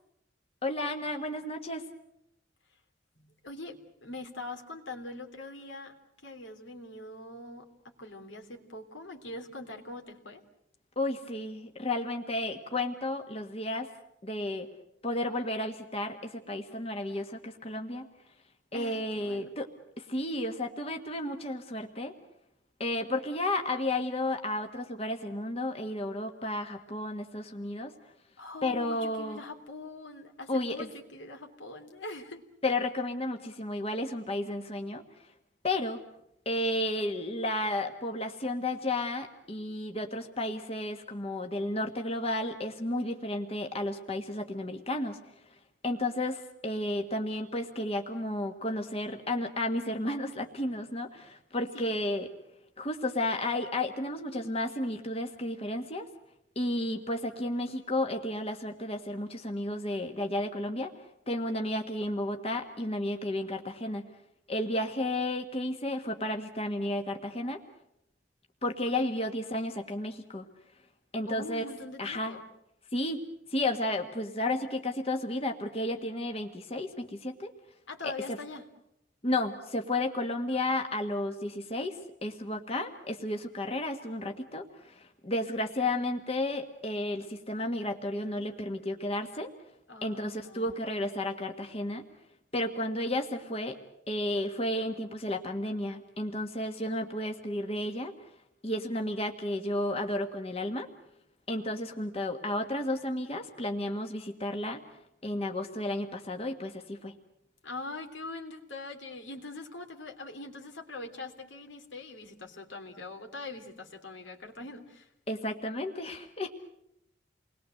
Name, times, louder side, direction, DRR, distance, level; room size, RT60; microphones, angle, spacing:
voice 1, 0.6-1.8 10.9-13.9 14.2-14.7 15.0-18.1 18.7-19.7 20.0-22.1 22.8-27.9 28.6-29.4 30.5-30.9 32.6-35.0 35.6-36.0 36.4-45.2 45.8-52.3 52.8-56.1 56.5-60.9 61.3-64.1 64.5-67.6 68.6-70.4 71.1-71.6 72.0-72.3 72.9-73.2 73.5-77.5 78.0-78.4 79.2-82.0 82.2-89.5 90.0-92.0 92.5-93.8 94.1-98.1 98.6-100.9 101.5-104.8 105.2-107.1 115.3-116.5, left 1 dB, 30° left, 4 dB, 1.7 m, -32 dB
voice 2, 3.2-5.9 6.2-7.7 8.0-10.4 18.7-19.5 28.4-32.4 51.7-51.8 71.3-72.4 77.9-78.7 89.9-90.8 107.6-115.1, left 2 dB, 80° left, 4 dB, 3.3 m, -43 dB
29.5 x 21.5 x 7.8 m, 0.79 s
head